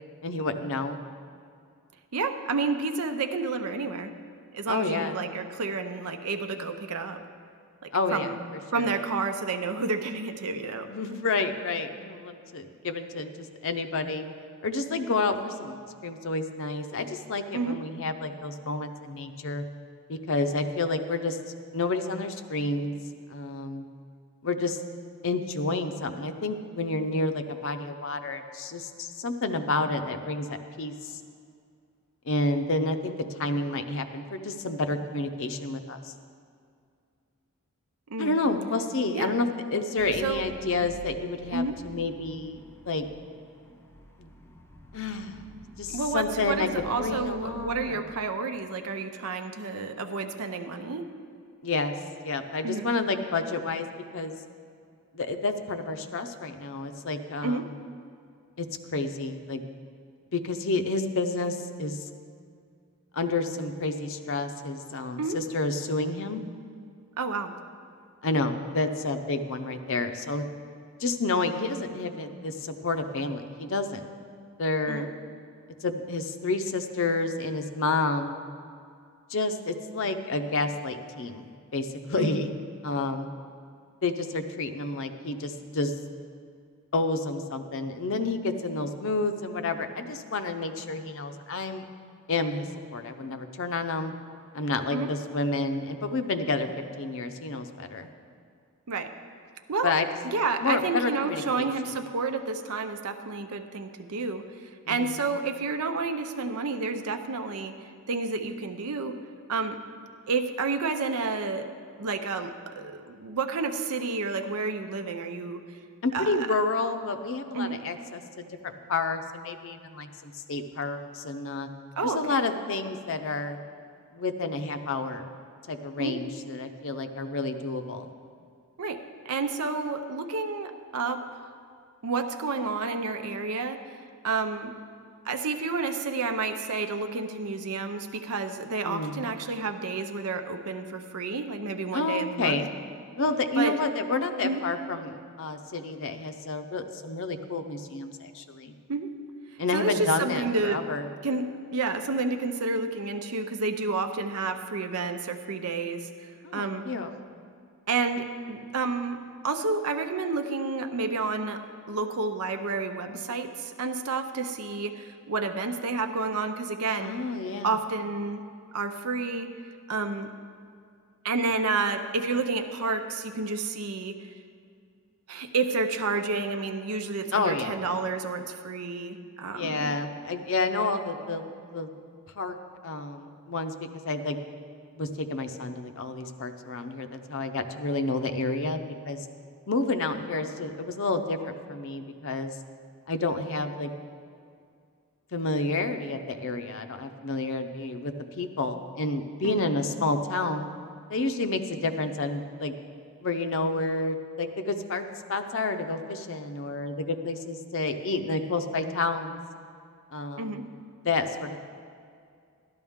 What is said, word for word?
And he wouldn't know? Yeah, I mean, pizza, they can deliver anywhere, as long Oh, as you, yeah. like, are clear and, like, able to go pick it up, like, Oh, yeah, from for from their sure. car so they know who they're giving it to, you know? Right, right. You don't want to give it to just anybody or just, like, go out for some ice cream is always nice. I just like it when Mhm. we have, like, those moments in nature because I feel like we're just nobody's on their screens, um, we're just enjoying something. I think when you're near, like, a body of water, it's just something about it that brings that peace, and then I think the timing might happen for just some better communication with us. I don't Mm. know, we'll see. I Yeah. don't know if is there any So ideas that you would have to Mhm. maybe, like just Well, what's something what I is could bring also wh what are along your or priorities? Like, are you trying to avoid spending money? Yes, yep. I just Mhm. wanna, like, budget-wise because the that's part of our stress right now. It's like, Mhm. um, it's crazy, like, because he his business is under some crazy stress. His, um, Mhm. sister is suing him. Oh, wow. I know, that's a big one right there. So, just knowing he doesn't have hi this supportive family, he doesn't. They're Mhm. it's a his three sisters and his mom, just it's like a gaslight team, basically. Um, they just are treating him like he just just owes 'em something, and then he gets in those moods and whatever. I just wanna make sure he knows I'm am his support. I would never turn on him. I'm not like Mhm. this women, and but we've been together fifteen years, he knows better. Right. But Well, I just yeah, I more think, better you know, showing him communication. support at this time is definitely a good thing to do. And Mhm. so if you're not wanting to spend money, there's definitely things that you can do. Um, if are you guys in a like, um, uh, what kind of city or, like, where are you living? Are you, I'm pretty uh rural, but we have a lotta Mhm. access to different parks and maybe even, like, some state parks, and, uh, there's Oh, a okay. lot of things that are within a half hour type of Mhm. range that I feel like are really doable. Right. And so looking up what's going on in your area, um, I see if you were in a city, I might say to look into museums because they often Mm. actually have days where they're open for free, like, maybe one day Oh, in the month. okay. Well, that you know But what? That we're not that Mhm. far from a city that has a real some really cool museums, actually, Mhm. and I So that's haven't just done that something in to forever. can yeah, something to consider looking into 'cause they do often have free events or free days. Oh, Um, cute. and, um, also, I recommend looking maybe on local library websites and stuff to see what events they have going on 'cause, again, Oh, yeah. often are free. Um, and then, uh, if you're looking at parks, you can just see if they're charging. I mean, usually it's Oh, under ten yeah. dollars or it's free. Um Yeah. I yeah, I know all the the the park, um, ones because I, like, was taking my son to, like, all these parks around here. That's how I got to really know the area because moving out here is ju it was a little different for me because I don't have, like familiarity at the area. I don't have familiarity with the people, and being Mhm. in a small town, that usually makes a difference on, like, where you know where, like, the good sparts spots are to go fishing or the good places to eat in the close by towns, Mhm. um, that sort of thing.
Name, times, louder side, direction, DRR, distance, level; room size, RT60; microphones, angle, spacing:
voice 1, 0.2-1.0 4.7-5.2 7.9-8.3 8.7-8.8 10.9-13.3 13.6-14.2 14.6-19.6 20.1-21.4 21.7-22.9 23.3-23.8 24.4-24.8 25.2-31.1 32.3-33.1 33.4-36.1 38.2-42.6 42.8-43.1 44.2-44.3 44.9-45.4 45.8-48.1 51.6-51.9 52.2-53.9 54.1-54.4 55.1-57.7 58.6-58.7 58.9-59.6 60.3-62.1 63.1-66.4 68.2-70.5 71.0-74.0 74.6-75.1 75.8-78.4 79.3-82.5 82.8-83.3 84.0-86.0 86.9-91.8 92.3-94.1 94.5-98.1 99.8-100.1 100.6-101.7 104.9-105.2 116.0-121.7 122.0-123.6 124.1-125.2 125.7-128.1 138.8-139.2 141.9-142.7 143.2-148.8 149.6-151.0 156.4-157.1 167.0-167.8 177.3-177.9 179.4-181.9 182.4-182.6 182.8-183.7 184.0-184.4 185.0-189.2 189.7-192.6 193.1-193.9 195.3-200.7 201.1-202.7 203.2-209.4 210.1-210.6 211.0-211.6, left 3 dB, 60° left, 8 dB, 0.6 m, -30 dB
voice 2, 2.1-4.1 4.5-7.2 7.8-8.4 8.7-10.9 17.5-17.8 38.1-38.3 39.1-39.3 40.2-40.5 41.5-41.8 45.9-51.1 52.6-52.9 57.4-57.6 65.2-65.4 67.2-67.5 74.9-75.1 82.2-82.4 94.9-95.1 98.9-99.1 99.7-99.9 100.2-104.4 104.9-107.8 108.1-109.2 109.5-109.8 110.3-111.7 112.0-115.6 116.1-116.5 117.5-117.8 122.0-122.4 126.0-126.2 128.8-129.0 129.3-131.2 132.0-133.8 134.2-134.7 135.2-142.6 143.6-143.7 144.4-144.6 148.9-149.1 149.7-150.8 151.2-151.5 151.7-156.9 157.9-167.1 167.6-168.4 168.7-169.5 169.9-170.3 171.2-174.2 175.3-179.9 199.4-199.7 210.4-210.6, right 4 dB, 85° right, 7 dB, 0.7 m, -30 dB
sound 1, 40.0-48.1, equal, 10° left, 0.6 m, -49 dB
12.5 x 12.0 x 3.6 m, 2.3 s
head